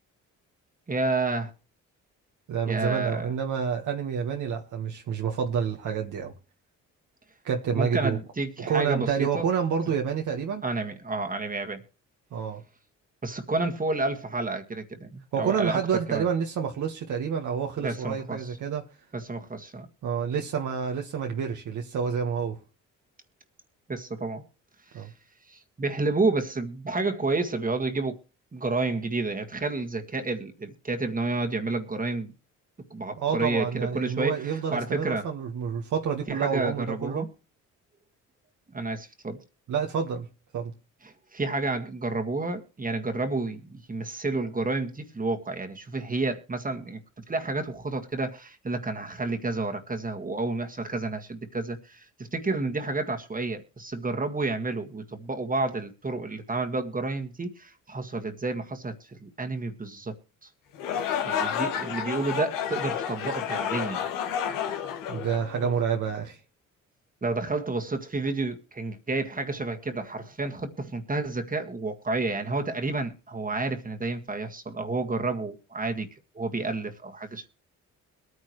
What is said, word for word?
ياه. ده من زمان قوي، ياه. انما انمي ياباني لا، مش مش بفضل الحاجات دي قوي. كابتن ممكن ماجد اديك حاجة وكونان تقريبا، هو بسيطة. كونان برضو ياباني تقريبا. انمي، اه انمي ياباني. اه. بس كونان فوق الألف حلقة كده كده يعني، هو أو كونان لا لحد أكتر دلوقتي تقريبا كمان. لسه ما خلصش تقريبا، او هو خلص لسه قريب حاجه زي مخلص. كده. لسه مخلص. اه لسه ما لسه ما كبرش، لسه هو زي ما هو. لسه طبعا. اه. بيحلبوه بس بحاجة كويسة، بيقعدوا يجيبوا جرائم جديدة. يعني تخيل ذكاء ال- الكاتب إن هو يقعد يعمل لك جرايم اه بعبقرية طبعا، كده يعني كل ان هو شوية. يفضل وعلى يستمر فكرة، اصلا الفتره دي في كلها حاجة والعمر ده جربوها. كله. أنا آسف، اتفضل. لا اتفضل اتفضل. في حاجة جربوها، يعني جربوا يمثلوا الجرائم دي في الواقع. يعني شوف، هي مثلا يعني كنت بتلاقي حاجات وخطط كده، يقول لك أنا هخلي كذا ورا كذا، وأول ما يحصل كذا أنا هشد كذا. تفتكر إن دي حاجات عشوائية، بس جربوا يعملوا ويطبقوا بعض الطرق اللي اتعمل بيها الجرائم دي، حصلت زي ما حصلت في الأنمي بالظبط. يعني دي اللي بيقولوا ده تقدر تطبقه فعليا. ده حاجه مرعبه يا اخي. لو دخلت بصيت في فيديو كان جايب حاجة شبه كده، حرفيا خطة في منتهى الذكاء وواقعية. يعني هو تقريبا هو عارف إن ده ينفع يحصل، أو هو جربه عادي ك- وهو بيألف أو حاجة شبه.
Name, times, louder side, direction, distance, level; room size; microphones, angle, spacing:
voice 1, 0.9-1.5 2.7-3.3 7.7-9.4 10.6-11.8 13.2-15.8 16.1-16.2 17.8-18.5 19.1-19.9 23.9-24.4 24.9-25.1 25.5-28.2 28.5-32.3 32.9-35.3 36.3-37.3 38.7-39.4 41.0-52.1 52.3-60.5 61.2-64.0 67.2-76.1 76.4-77.5, right 3 dB, 25° right, 1.8 m, -30 dB
voice 2, 2.5-6.3 7.4-8.2 8.6-10.6 12.3-12.6 15.3-18.9 20.0-22.6 24.9-25.1 33.2-37.3 39.7-40.3 40.5-40.7 65.1-66.4, right 7 dB, 65° right, 1.5 m, -28 dB
sound 1, 60.7-66.0, left 8 dB, 80° left, 1.6 m, -30 dB
21.5 x 9.6 x 3.2 m
supercardioid pair, 65°, 32 cm